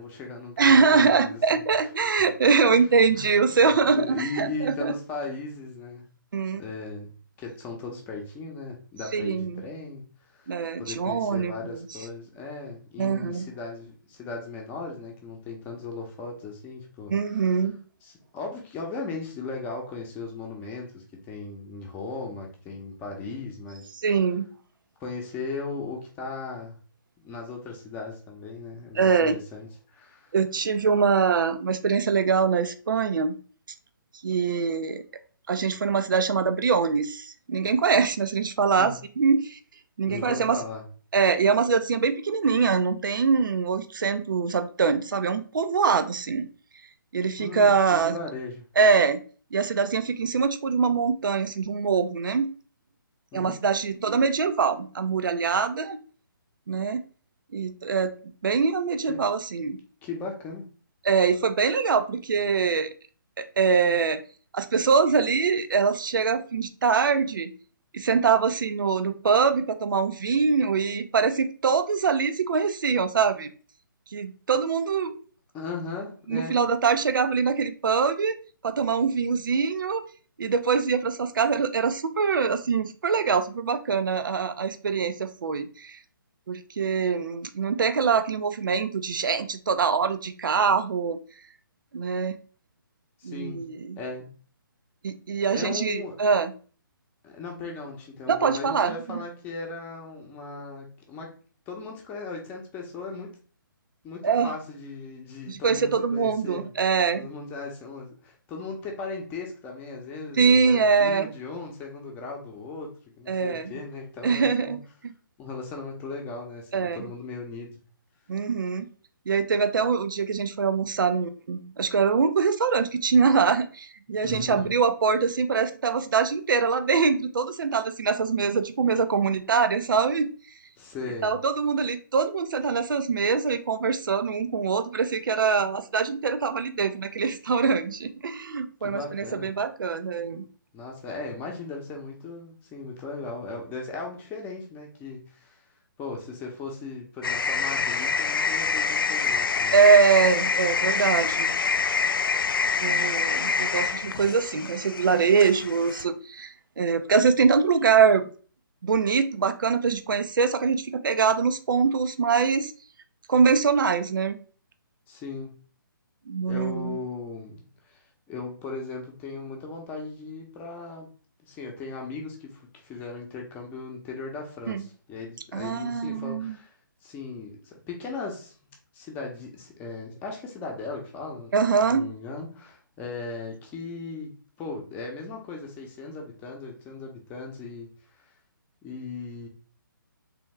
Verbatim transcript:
Vou chegar num assim. Eu entendi o seu. E, e pelos países, né? Hum. É, que são todos pertinho, né? Dá pra ir de trem, é, poder de conhecer várias coisas. É, e uhum. em cidades, cidades menores, né? Que não tem tantos holofotes assim, tipo... Uhum. Óbvio que, obviamente, é legal conhecer os monumentos que tem em Roma, que tem em Paris, mas... Sim. Conhecer o, o que tá nas outras cidades também, né? É, é interessante. Eu tive uma, uma experiência legal na Espanha, que a gente foi numa cidade chamada Briones. Ninguém conhece, né? Se a gente falar assim, ninguém conhece. É, uma, é, e é uma cidadezinha bem pequenininha, não tem oitocentos habitantes, sabe? É um povoado, assim. E ele fica... Hum, é, e a cidadezinha fica em cima, tipo, de uma montanha, assim, de um morro, né? É uma cidade toda medieval, amuralhada, né? E é bem medieval, assim. Que bacana. É, e foi bem legal, porque é, as pessoas ali, elas chegam fim de tarde e sentavam assim no, no pub para tomar um vinho e parecia que todos ali se conheciam, sabe? Que todo mundo, uhum, no é. final da tarde, chegava ali naquele pub para tomar um vinhozinho e depois ia para suas casas. Era, era super, assim, super legal, super bacana a, a experiência foi. Porque não tem aquela, aquele movimento de gente toda hora de carro, né? Sim, e, é. E, e a é gente... Um... Ah. Não, perdão, te interrompo. Não, pode falar. Eu ia falar que era uma... uma... Todo mundo se conhece, oitocentas pessoas é muito, muito é. fácil de... De, de conhecer todo mundo, é. Todo mundo, é, todo mundo tem parentesco também, às vezes. Sim, né? é. De um, segundo grau do outro, não sei é. o quê, né? Então... É um relacionamento legal, né? Assim, é. Todo mundo meio unido. Uhum. E aí teve até o, o dia que a gente foi almoçar no... Acho que era o único restaurante que tinha lá. E a gente uhum. abriu a porta, assim, parece que tava a cidade inteira lá dentro. Todo sentado, assim, nessas mesas, tipo mesa comunitária, sabe? Sim. Tava todo mundo ali, todo mundo sentado nessas mesas e conversando um com o outro. Parecia que era... A cidade inteira tava ali dentro, naquele restaurante. Foi uma experiência bem bacana. Nossa, é, imagina, deve ser muito, sim, muito legal. É, deve ser, é algo diferente, né? Que, pô, se você fosse, por exemplo, a Madrid, não teria diferente. Né? É, é verdade. Eu, eu gosto de coisas assim, conhecer vilarejos, é, porque às vezes tem tanto lugar bonito, bacana pra gente conhecer, só que a gente fica pegado nos pontos mais convencionais, né? Sim. Hum. Eu... Eu, por exemplo, tenho muita vontade de ir pra... Assim, eu tenho amigos que, que fizeram intercâmbio no interior da França. Hum. E aí, ah. aí assim, falam... Assim, pequenas cidades... É, acho que é Cidadela que fala, uhum. se não me engano. É, que, pô, é a mesma coisa, seiscentos habitantes, oitocentos habitantes e... E...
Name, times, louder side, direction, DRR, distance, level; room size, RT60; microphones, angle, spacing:
voice 1, 0.0-1.6 2.0-2.2 2.8-6.0 6.5-7.1 7.4-10.0 10.3-17.6 18.0-23.9 25.0-26.7 27.2-30.3 38.8-39.0 40.1-40.8 47.4-48.6 53.3-53.6 59.1-59.2 60.0-60.7 75.5-76.6 93.2-93.6 94.0-94.3 95.5-96.2 97.2-101.3 101.7-103.3 104.0-106.7 107.2-112.9 113.2-114.8 115.4-117.8 124.2-124.7 130.8-131.3 138.8-139.5 140.7-145.6 146.0-149.8 165.1-165.5 166.5-167.6 167.8-168.0 168.3-171.1 171.4-176.7 177.0-178.5 178.9-181.5 181.9-184.3 184.6-187.9 188.8-189.5, left 3 dB, 15° left, 1 dB, 0.8 m, -37 dB
voice 2, 0.6-4.9 6.3-6.6 9.1-9.6 10.5-11.8 13.0-13.5 17.1-17.8 24.0-24.5 29.0-29.4 30.3-33.3 34.2-35.0 35.5-39.6 40.0-40.6 41.1-46.5 47.1-48.2 48.8-49.2 49.5-52.5 53.3-56.0 56.7-57.0 57.5-58.1 58.4-59.8 61.0-62.9 63.4-64.2 64.5-67.5 67.9-73.5 74.1-75.2 76.3-78.4 78.6-80.0 80.4-86.0 86.5-91.2 91.9-92.4 93.2-94.0 95.0-96.5 98.3-99.2 104.2-104.5 105.5-107.3 110.4-111.3 113.3-113.7 114.2-114.8 116.7-117.1 118.3-118.9 119.3-130.3 131.2-140.4 149.7-151.5 152.8-158.3 158.8-162.7 163.3-164.4 166.3-167.0 174.7-174.8 175.5-176.6 181.5-182.1, right 5 dB, 65° right, 10 dB, 0.5 m, -23 dB
air conditioning ac, 147.2-156.0, left 5 dB, 75° left, 0.4 m, -26 dB
3.4 x 3.4 x 3.2 m, 0.39 s
figure-of-eight pair, 145°, 12 cm